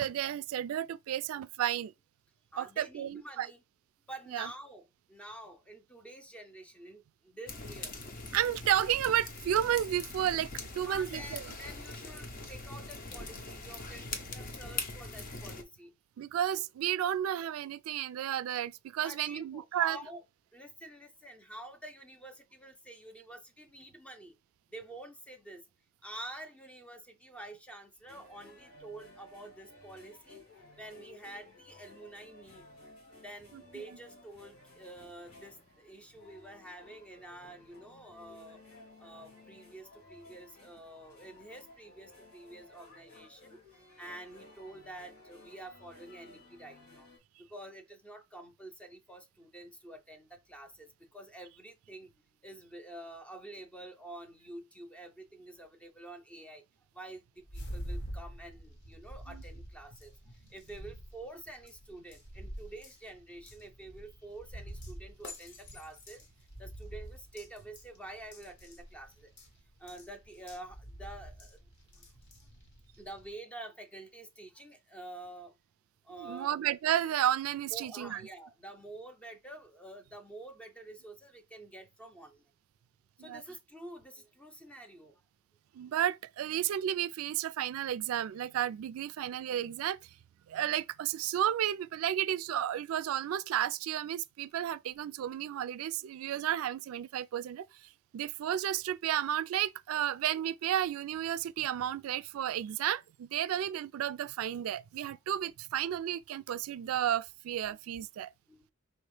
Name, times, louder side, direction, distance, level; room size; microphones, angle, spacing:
voice 1, 0.0-1.9 2.6-3.5 4.3-4.5 8.3-10.5 10.8-11.4 16.2-20.0 33.7-33.8 59.3-59.4 76.2-78.2 83.2-83.4 85.7-90.0 90.5-97.7 98.1-108.3, right 11 dB, 85° right, 0.3 m, -32 dB
voice 2, 2.5-3.6 4.1-7.9 10.9-15.9 19.0-20.2 20.5-24.4 24.7-25.7 26.0-30.4 30.8-32.7 33.1-38.6 39.0-47.1 47.4-56.6 56.9-66.3 66.6-69.3 69.8-72.1 73.0-75.5 76.0-76.6 77.7-82.4 83.2-85.2 107.7-107.8 108.5-108.7, right 1 dB, 5° left, 0.6 m, -48 dB
sound 1, 7.5-15.6, left 3 dB, 45° left, 0.8 m, -42 dB
sound 2, 28.1-47.2, left 2 dB, 80° left, 2.7 m, -56 dB
sound 3, 57.4-73.3, equal, 60° left, 1.2 m, -46 dB
4.3 x 2.9 x 3.2 m
head